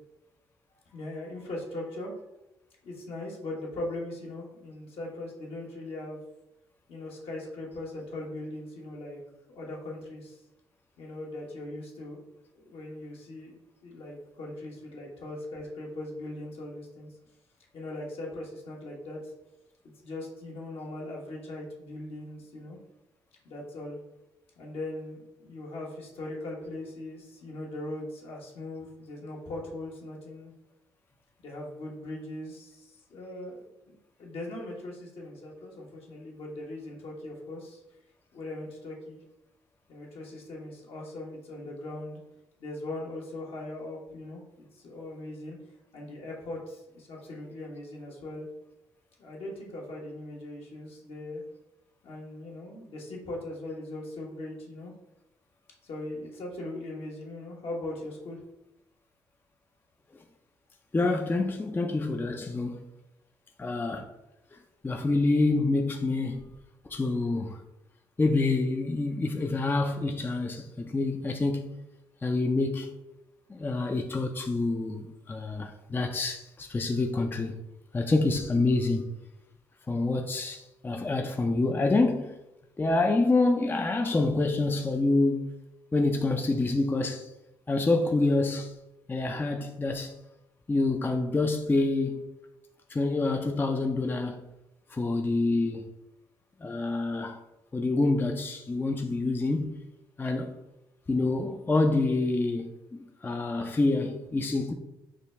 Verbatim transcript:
yeah, yeah, infrastructure. It's nice, but the problem is, you know, in Cyprus they don't really have, you know, skyscrapers and tall buildings, you know, like other countries, you know, that you're used to when you see like countries with like tall skyscrapers, buildings, all those things. You know, like Cyprus is not like that. It's just, you know, normal average height buildings, you know, that's all. And then you have historical places, you know, the roads are smooth, there's no potholes, nothing. They have good bridges. Uh, there's no metro system in Cyprus, unfortunately, but there is in Turkey, of course. When I went to Turkey, the metro system is awesome. It's on the ground. There's one also higher up, you know, it's all amazing. And the airport is absolutely amazing as well. I don't think I've had any major issues there. And, you know, the seaport as well is also great, you know. So it's absolutely amazing, you know. How about your school? Yeah, thank you, thank you for that. You know, uh, you have really makes me to maybe if, if I have a chance, I think I think I will make uh, a tour to uh, that specific country. I think it's amazing from what I've heard from you. I think there are even I have some questions for you when it comes to this because I'm so curious and I heard that you can just pay twenty or two thousand dollar for the uh, for the room that you want to be using, and you know all the uh, fee is included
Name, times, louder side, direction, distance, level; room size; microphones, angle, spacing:
voice 1, 0.9-2.1 2.8-6.2 6.9-9.2 9.5-10.4 11.0-12.2 12.5-13.5 13.8-17.1 17.7-19.3 20.0-22.8 23.4-24.0 24.6-30.5 31.4-37.8 38.3-39.2 39.9-42.2 42.6-45.6 45.9-48.5 49.2-51.4 52.0-54.9 55.8-58.4, left 1 dB, 65° left, 1.1 m, -40 dB
voice 2, 60.9-62.8 63.6-64.1 64.8-66.4 66.9-67.6 68.2-71.7 72.2-72.9 73.5-77.6 77.9-79.1 79.9-82.4 82.8-85.5 85.9-87.3 87.7-88.7 89.1-90.1 90.7-92.3 92.9-94.4 94.9-95.9 96.6-97.4 97.7-99.8 100.2-100.6 101.1-104.7, left 2 dB, 20° left, 0.4 m, -27 dB
5.0 x 2.2 x 3.2 m
supercardioid pair, 50°, 10 cm